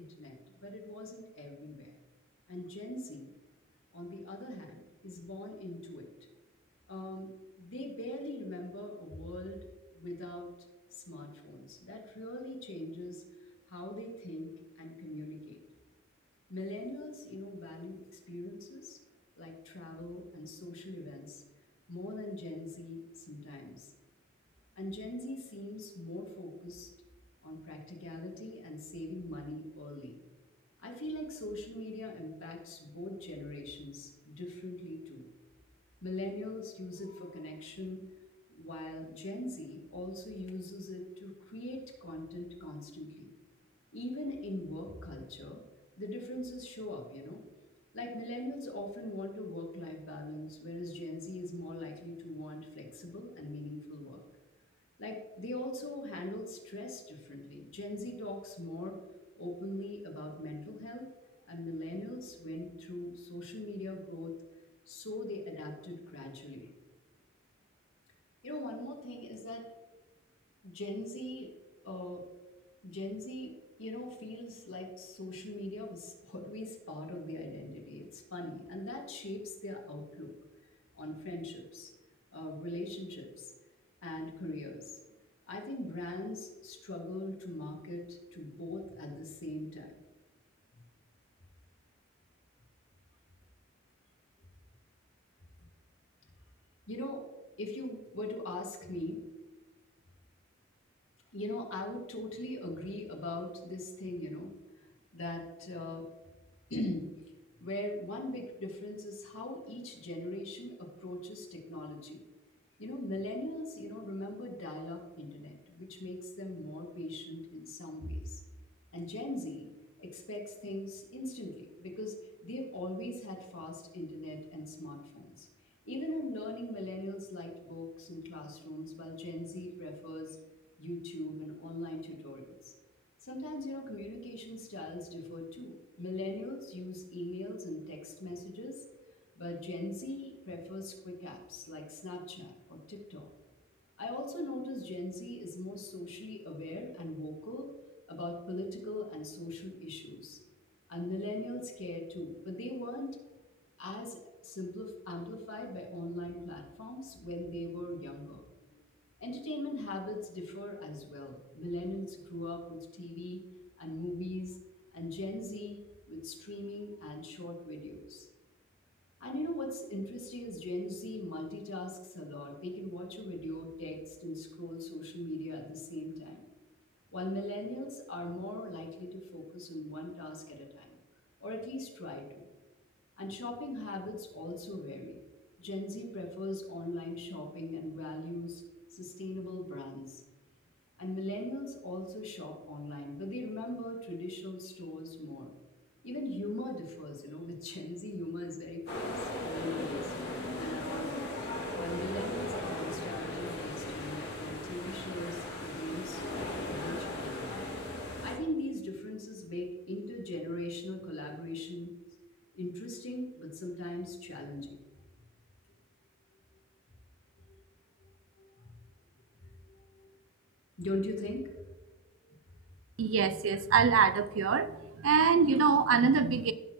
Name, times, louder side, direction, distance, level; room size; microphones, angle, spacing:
voice 1, 0.0-1.9 2.5-3.3 3.9-6.0 6.9-7.3 7.6-9.6 9.9-10.5 10.9-13.2 13.7-14.5 14.8-15.6 16.5-19.0 19.4-21.4 21.9-23.9 24.8-26.9 27.4-30.2 30.8-35.2 36.0-38.0 38.6-43.3 43.9-45.6 46.0-47.4 47.9-54.2 55.0-59.0 59.4-61.1 61.5-64.4 64.9-66.7 68.4-69.6 70.6-71.5 71.8-72.2 72.8-80.3 80.9-81.9 82.3-83.5 84.0-84.9 85.5-89.9 96.9-97.2 97.6-99.2 101.3-104.5 105.1-106.1 106.7-107.1 107.6-112.2 112.8-118.4 118.9-119.7 120.0-122.1 122.4-125.5 125.9-130.4 130.8-132.6 133.2-138.8 139.4-143.2 144.0-147.7 148.1-150.4 150.9-153.1 153.8-154.2 154.4-158.4 158.7-158.9 159.2-163.4 163.8-164.6 164.9-165.8 166.1-168.3 169.2-176.4 177.1-181.0 181.4-182.5 183.2-185.2 185.6-188.6 188.9-190.2 191.0-195.5 196.0-200.1 200.6-201.1 201.8-206.2 206.6-207.5 208.2-211.9 212.5-214.7 218.4-218.8 219.4-220.1 220.8-221.6 222.1-222.4, left 1 dB, 90° left, 2.2 m, -41 dB
sound 1, 198.9-208.4, left 1 dB, 55° left, 2.8 m, -38 dB
voice 2, 223.0-224.7 225.0-226.5, right 5 dB, 80° right, 0.5 m, -24 dB
16.5 x 6.5 x 3.1 m
head